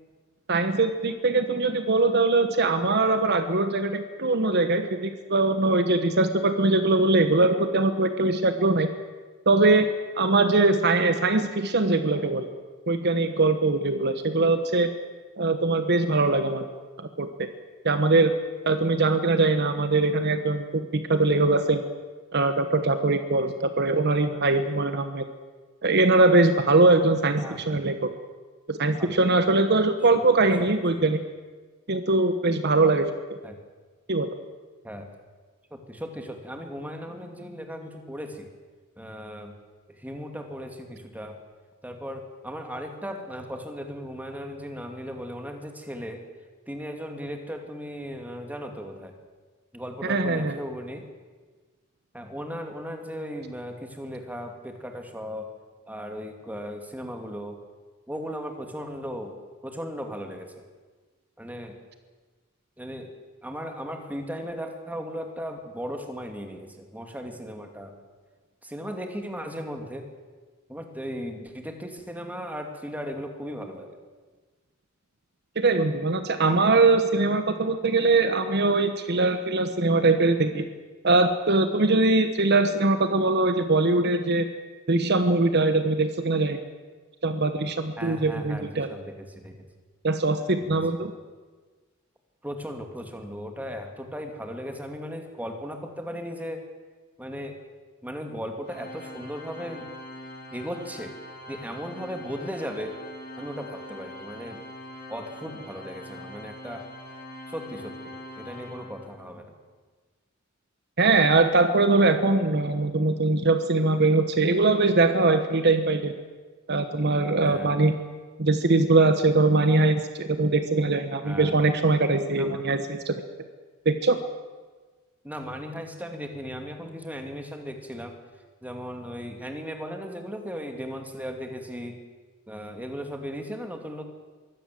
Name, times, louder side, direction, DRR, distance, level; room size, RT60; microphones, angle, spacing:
voice 1, 0.5-8.9 9.5-9.9 10.2-12.5 12.9-14.9 15.4-16.7 17.0-17.5 17.8-18.3 18.6-21.8 22.3-25.2 25.8-28.0 28.7-31.2 31.9-33.1 34.1-34.3 50.0-50.6 75.6-80.6 81.0-84.5 84.9-86.6 87.2-88.9 90.0-91.1 111.0-116.1 116.7-117.9 118.4-123.1 123.8-124.2, right 3 dB, 50° right, 9 dB, 1.1 m, -22 dB
voice 2, 27.4-27.8 29.0-29.2 30.1-30.2 33.4-33.6 34.8-35.1 35.7-38.5 39.0-39.5 39.9-41.4 41.8-46.2 46.7-49.1 49.7-51.0 52.1-55.5 55.9-57.6 58.1-59.4 59.6-60.5 61.4-61.7 62.8-63.1 63.4-67.9 68.6-70.1 70.7-74.0 88.0-89.7 90.6-90.8 92.4-96.6 97.2-97.5 98.0-99.9 100.5-101.1 101.5-103.0 103.4-104.6 105.1-106.9 107.5-109.5 117.4-117.7 121.2-121.6 122.4-122.6 125.2-128.1 128.6-132.0 132.5-134.0, equal, 10° right, 4 dB, 2.5 m, -37 dB
Organ, 98.6-109.4, left 1 dB, 45° left, 6.2 m, -43 dB
23.0 x 16.5 x 7.6 m, 1.4 s
head